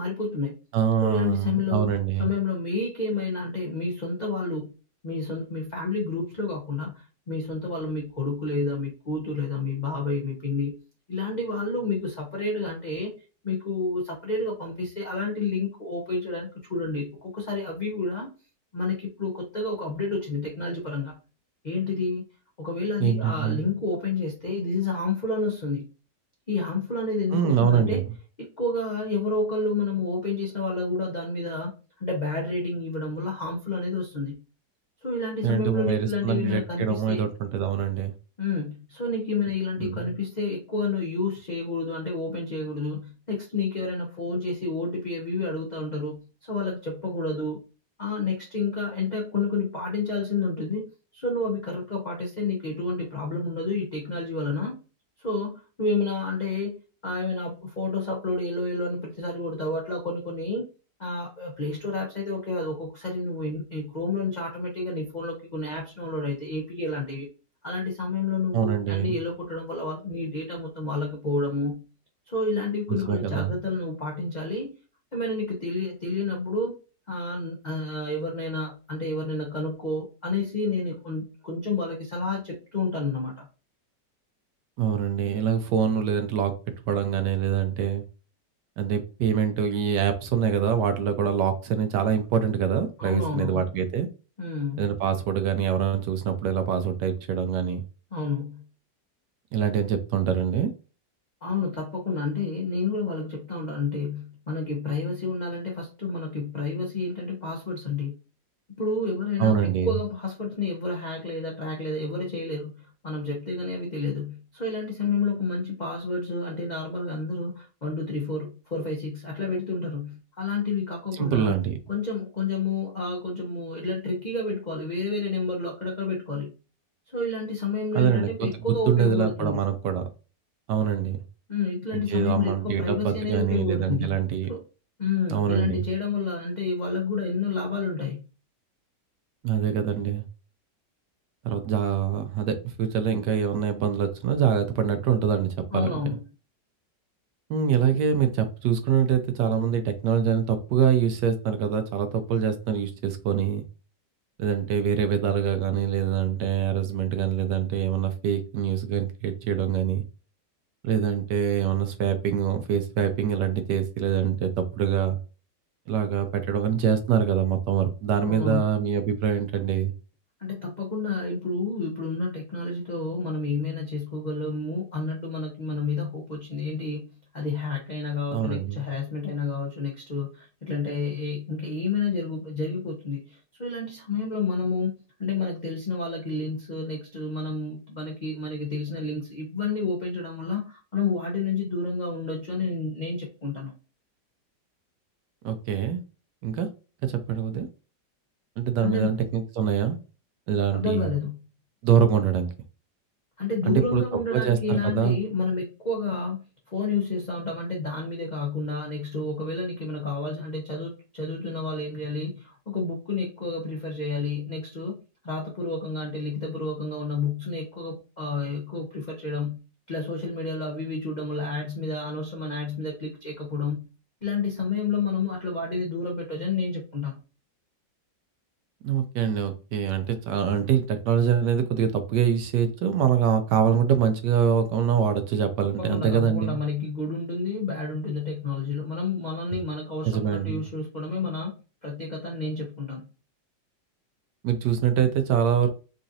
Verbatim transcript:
మారిపోతున్నాయి. ఆ! సో, ఇలాంటి సమయంలో అవునండి. సమయంలో మీకేమైనా అంటే మీ సొంత వాళ్ళు, మీ సొంత మీ ఫ్యామిలీ గ్రూప్స్‌లో గాకుండా మీ సొంత వాళ్ళు మీ కొడుకు లేదా మీ కూతురు లేదా మీ బాబాయ్, మీ పిన్ని ఇలాంటి వాళ్ళు మీకు సెపరేట్‌గా అంటే మీకు సెపరేట్‌గా పంపిస్తే అలాంటి లింక్ ఓపెన్ చేయడానికి చూడండి. ఒక్కొక్కసారి అవి గూడా మనకిప్పుడు కొత్తగా ఒక అప్‌డేట్ వచ్చింది టెక్నాలజీ పరంగా. ఏంటిది? ఒకవేళ అది ఆ ఏంటండి? లింక్ ఓపెన్ చేస్తే దిస్ ఈస్ హార్మ్‌ఫుల్ అనొస్తుంది. ఈ హార్మ్‌ఫుల్ అనేది హ్మ్. ఎందుకొస్తుందంటే, అవునండి. ఎక్కువగా ఎవరో ఒకళ్ళు మనం ఓపెన్ చేసిన వాళ్ళకి గూడా దాని మీద అంటే బ్యాడ్ రేటింగ్ ఇవ్వడం వల్ల హార్మ్‌ఫుల్ అనేది వస్తుంది. సో, ఇలాంటి లేదంటే సమయంలో నీకు వైరస్ ఇలాంటివి ఉందని ఏమైనా డిటెక్ట్ చేయడమో కనిపిస్తే ఏదో ఒకటుంటది. అవునండి. హ్మ్. సో, నీకేమైనా ఇలాంటివి హ్మ్. కనిపిస్తే ఎక్కువ నువ్వు యూజ్ చేయకూడదు. అంటే ఓపెన్ చేయకూడదు. నెక్స్ట్ నీకెవరైనా ఫోను చేసి ఓటీపీ అవి ఇవి అడుగుతా ఉంటారు. సో, వాళ్ళకి చెప్పకూడదు. ఆహ్, నెక్స్ట్ ఇంకా అంటే కొన్ని కొన్ని పాటించాల్సిందుంటుంది. సో, నువ్వవి కరెక్ట్‌గా పాటిస్తే నీకు ఎటువంటి ప్రాబ్లమ్ ఉండదు ఈ టెక్నాలజీ వలన. సో, నువ్వేమైనా అంటే ఆహ్, ఏమైనా ఫోటోస్ అప్‌లోడ్ ఎలో ఎలో అని ప్రతిసారి కొడతావు. అట్లా కొన్ని కొన్ని ఆహ్, ప్లే స్టోర్ యాప్స్ అయితే ఓకే కాదు. ఒక్కొక్కసారి నువ్వు ఇన్ ఈ క్రోమ్‌లో నుంచి ఆటోమేటిక్‌గా నీ ఫోన్‌లోకి కొన్ని యాప్స్ డౌన్‌లోడ్ అయితాయి. ఏపీకే లాంటివి. అలాంటి సమయంలో నువ్వు అవునండి. అన్ని ఎల్లో కొట్టడం వల్ల వా నీ డేటా మొత్తం వాళ్ళకి పోవడము. సో, ఇలాంటివి కొన్ని నిజమే కొన్ని కదా! జాగ్రత్తలు నువ్వు పాటించాలి. ఏమైనా నీకు తెలియ తెలియనప్పుడు ఆహ్, ఆహ్, ఎవరినైనా అంటే ఎవరినైనా కనుక్కో అనేసి నేను కొం కొంచెం వాళ్ళకి సలహా చెప్తూ ఉంటానన్నమాట. అవునండి. ఇలాగ ఫోను లేదంటే లాక్ పెట్టుకోవడం గాని, లేదంటే అంటే పేమెంట్ ఈ యాప్స్ ఉన్నాయి గదా! వాటిలో కూడా లాక్స్ అనేవి చాలా ఇంపార్టెంట్ కదా! ప్రైవసీ అనేది అవునవునవును. వాటికైతే. హ్మ్. ఏదైనా పాస్‌వర్డ్ గాని, ఎవరైనా చూసినప్పుడు ఇలా పాస్‌వర్డ్ టైప్ చేయడం గాని, అవును. ఇలాంటివి చెప్తూ ఉంటారండి? అవును. తప్పకుండా. అంటే నేను గూడా వాళ్ళకి చెప్తా ఉంటాను. అంటే మనకి ప్రైవసీ ఉండాలంటే ఫస్ట్ మనకి ప్రైవసీ ఏంటంటే పాస్‌వర్డ్స్ అండి. ఇప్పుడు ఎవరైనా అవునండి. ఎక్కువగా పాస్‌వర్డ్స్‌ని ఎవరు హ్యాక్ లేదా, ట్రాక్ లేదా ఎవరు చేయలేరు. మనం చెప్తే గాని అవి తెలియదు. సో, ఇలాంటి సమయంలో ఒక మంచి పాస్‌వర్డ్స్ అంటే నార్మల్‌గా అందరూ ఒకటి, రెండు, మూడు, నాలుగు, నాలుగు, ఐదు, ఆరు అట్లా పెడుతుంటారు. అలాంటివి కాకోకుండా సింపుల్ లాంటియి. కొంచెం కొంచెము ఆహ్, కొంచెము ఇట్లా ట్రిక్కీగా పెట్టుకోవాలి. వేరే వేరే నంబర్‌లు అక్కడక్కడ పెట్టుకోవాలి. సో, ఇలాంటి సమయంలో అదేనండి. ఏంటంటే కొద్దిగా ఎక్కువగా గుర్తుండేదిలా కూడా ఉపయోగపడుతుంది. మనకు కూడా. అవునండి. హ్మ్. ఇట్లాంటి అంటే సమయంలో మన ఎక్కువ డేట్ ఆఫ్ ప్రైవసీ బర్త్ అనేది గాని, లేదంటే ఉపయోగపడుతుంది. ఇలాంటియి సో హ్మ్. అవునండి. ఇలాంటివి చేయడం వల్ల అంటే వాళ్ళకి గూడా ఎన్నో లాభాలుంటాయి. అదే కదండీ! తర్వాత జా అదే ఫ్యూచర్‌లో ఇంకా ఏమన్నా ఇబ్బందులొచ్చినా జాగ్రత్త పడినట్టు ఉంటదండి చెప్పాలంటే. అవునవును. హ్మ్. ఇలాగే మీరు చెప్ చూసుకున్నట్టయితే చాలామంది టెక్నాలజీ అనేది తప్పుగా యూజ్ చేస్తున్నారు కదా! చాలా తప్పులు చేస్తున్నారు యూజ్ చేసుకొని. లేదంటే వేరే విధాలుగా గానీ, లేదంటే హరాస్మెంట్ గానీ, లేదంటే ఏమన్నా ఫేక్ న్యూస్ గానీ క్రియేట్ చేయడం గానీ, లేదంటే ఏమన్నా స్వాపింగ్, ఫేస్ స్వాపింగ్ ఇలాంటివి చేసి, లేదంటే తప్పుడుగా ఇలాగా పెట్టడం గానీ చేస్తున్నారు కదా! మొత్తం వరకు. దాని మీద అవునవును. మీ అభిప్రాయం ఏంటండి? అంటే తప్పకుండా ఇప్పుడు, ఇప్పుడున్న టెక్నాలజీతో మనం ఏమైనా చేసుకోగలము అన్నట్టు మనకి మన మీద హోపొచ్చింది. ఏంటి అది హ్యాక్ అయినా గావచ్చు, అవునండి. నెక్స్ట్ హరాస్మెంట్ అయినా గావచ్చు, నెక్స్ట్ ఎట్లంటే ఏ ఇంకా ఏమైనా జరుగు జరిగిపోతుంది. సో, ఇలాంటి సమయంలో మనము అంటే మనకు తెలిసిన వాళ్ళకి లింక్స్ నెక్స్ట్ మనం మనకి మనకి తెలిసిన లింక్స్ ఇవన్నీ ఓపెన్ చేయడం వల్ల మనం వాటి నుంచి దూరంగా ఉండొచ్చు అని నేను చెప్పుకుంటాను. ఓకే. ఇంకా? ఇంకా చెప్పండి కొద్దిగా. అంటే దాని అంటే మీద ఏమైనా టెక్నిక్స్ ఉన్నాయా? ఇలాంటి అర్థం కాలేదు. దూరంగా ఉండడానికి? అంటే అంటే ఇప్పుడు దూరంగా తప్పుగా ఉండడానికి చేస్తున్నారు ఎలా కదా! అంటే, మనం ఎక్కువగా ఫోను యూజ్ చేస్తా ఉంటాం. అంటే దాని మీదే కాకుండా నెక్స్ట్ ఒకవేళ నీకేమైనా కావాల్సి అంటే చదువు చదువుతున్న వాళ్ళు ఏం చేయాలి, ఒక బుక్‌ని ఎక్కువగా ప్రిఫర్ చేయాలి. నెక్స్ట్ రాతపూర్వకంగా అంటే లిఖితపూర్వకంగా ఉన్న బుక్స్‌ని ఎక్కువగా ఆహ్, ఎక్కువ ప్రిఫర్ చేయడం. ఇట్లా సోషల్ మీడియాలో అవి ఇవి చూడడం వల్ల యాడ్స్ మీద అనవసరమైన యాడ్స్ మీద క్లిక్ చేయకపోవడం. ఇలాంటి సమయంలో మనము అట్లా వాటిని దూరం పెట్టొచ్చని నేను చెప్పుకుంటాను. ఓకే అండి. ఓకే. అంటే చా అంటే టెక్నాలజీ అనేది కొద్దిగా తప్పుగా యూజ్ చేయొచ్చు. మనకు కావాలనుకుంటే మంచిగా కూడా వాడొచ్చు చెప్పాలంటే. తప్పకుండా. అంతే కదండీ! తప్పకుండా. మనకి గుడ్ ఉంటుంది, బ్యాడ్ ఉంటుంది టెక్నాలజీలో. మనం మనల్ని మనకు అవసరం నిజమే ఉన్నట్టు అండి. యూజ్ చేసుకోవడమే మన ప్రత్యేకత అని నేను చెప్పుకుంటాను. మీరు చూసినట్టయితే చాలా వరకు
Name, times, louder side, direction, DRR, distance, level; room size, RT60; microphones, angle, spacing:
voice 1, 0.0-0.6 1.0-1.9 2.2-4.7 5.0-10.8 11.1-13.1 13.4-18.3 18.7-21.2 21.6-22.2 22.6-25.9 26.5-28.0 28.4-31.7 32.0-34.4 35.0-37.2 38.4-47.6 48.0-50.9 51.1-54.8 55.2-56.8 57.0-60.7 61.0-67.3 67.6-71.8 72.3-74.7 75.1-76.8 77.1-83.5 93.0-93.6 94.4-94.9 98.1-98.7 101.4-108.2 108.8-121.5 121.9-126.5 127.1-129.6 131.5-134.2 134.5-134.6 135.0-138.3 145.7-146.2 168.2-168.6 170.4-193.7 198.8-199.1 200.7-201.4 203.4-206.4 206.7-215.0 215.2-219.6 219.9-223.9 224.2-227.1 235.8-241.5 241.8-243.1, left 3 dB, 85° left, -1 dB, 0.4 m, -30 dB
voice 2, 0.7-2.3 23.0-23.6 27.3-28.0 35.4-38.1 39.8-40.1 68.5-69.2 72.9-73.5 84.8-86.5 86.9-88.0 88.8-94.1 94.8-97.8 99.5-100.7 109.4-110.0 121.2-121.8 127.9-130.0 130.7-131.2 131.9-134.5 135.3-135.9 139.4-140.2 141.4-145.9 147.5-153.6 154.4-160.0 160.8-165.2 165.9-169.9 178.3-178.8 195.4-196.0 196.4-196.7 197.0-197.7 198.6-200.0 200.5-201.1 201.8-202.5 203.7-204.0 204.3-205.2 228.8-236.6 240.0-240.6 244.4-245.7, right 8 dB, 75° right, 8 dB, 1.2 m, -24 dB
3.9 x 2.4 x 2.6 m, 0.34 s
omnidirectional pair, 1.9 m